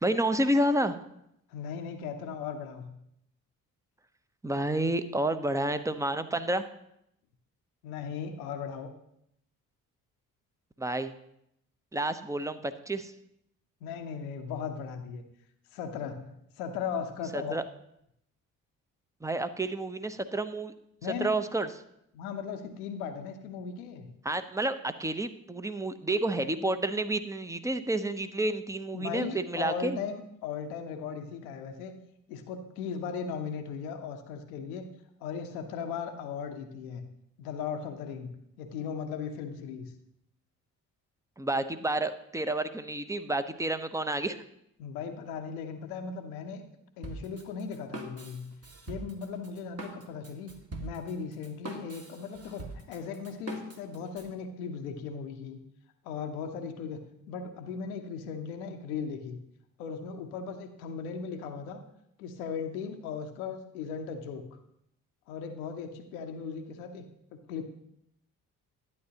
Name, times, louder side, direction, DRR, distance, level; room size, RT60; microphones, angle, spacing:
voice 1, 0.0-1.0 4.4-6.7 10.8-11.1 11.9-13.1 17.3-17.6 19.2-20.7 21.2-21.7 24.2-30.0 41.4-44.4, right 1 dB, 5° right, 10 dB, 0.8 m, -30 dB
voice 2, 1.5-3.0 7.8-8.9 13.8-15.2 15.7-17.6 21.0-21.3 22.1-24.1 28.9-32.0 32.3-34.9 35.2-37.1 37.4-39.9 44.8-46.6 47.0-48.5 48.9-50.5 50.8-55.6 56.0-57.0 57.3-59.4 59.8-61.8 62.2-64.6 65.3-67.1 67.3-67.6, left 6 dB, 85° left, 6 dB, 0.9 m, -37 dB
Drum kit, 47.0-54.3, right 2 dB, 35° right, 1.7 m, -43 dB
11.5 x 9.4 x 2.9 m, 0.76 s
hypercardioid pair, 45°, 42 cm